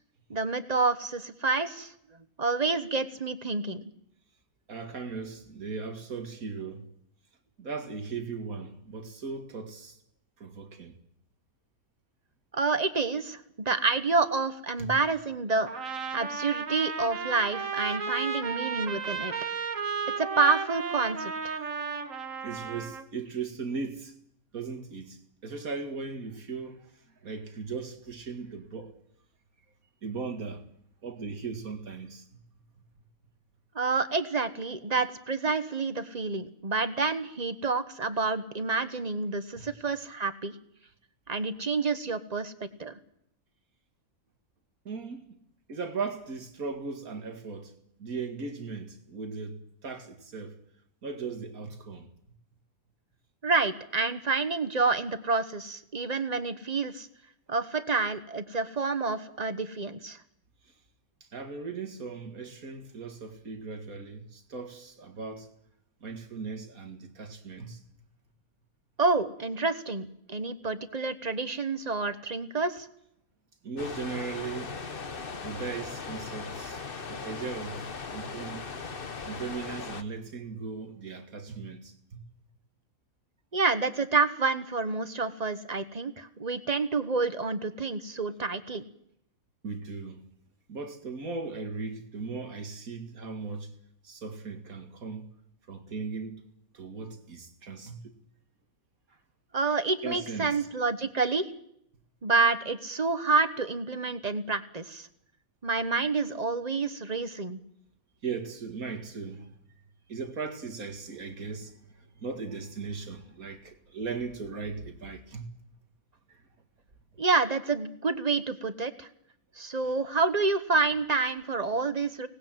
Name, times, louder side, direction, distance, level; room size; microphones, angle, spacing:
voice 1, 0.3-1.9 2.4-3.8 12.5-15.9 16.1-19.3 20.1-21.6 33.7-40.5 41.3-43.0 53.4-57.1 57.5-60.2 69.0-72.9 83.5-88.8 99.5-101.5 102.2-105.1 105.6-107.6 117.2-119.1 119.6-122.3, right 4 dB, 30° right, 1.2 m, -28 dB
voice 2, 4.7-6.8 7.6-10.0 10.4-11.0 14.8-14.9 22.4-24.1 24.5-26.9 27.2-29.0 30.0-30.7 31.0-32.2 39.6-39.7 44.9-45.4 45.7-47.7 48.0-50.6 51.0-52.1 61.3-65.5 66.0-67.8 73.6-74.8 75.4-76.8 77.1-78.6 79.3-82.2 89.6-90.3 90.7-93.7 94.0-95.2 95.7-96.4 96.7-98.1 100.0-100.7 108.2-109.5 110.1-111.7 112.2-115.5 116.3-116.4 121.6-121.8, right 4 dB, 85° right, 2.5 m, -38 dB
Trumpet, 15.7-23.0, right 5 dB, 65° right, 1.9 m, -34 dB
sound 1, 73.8-80.0, left 4 dB, 40° left, 1.3 m, -39 dB
24.5 x 19.0 x 7.7 m
omnidirectional pair, 1.5 m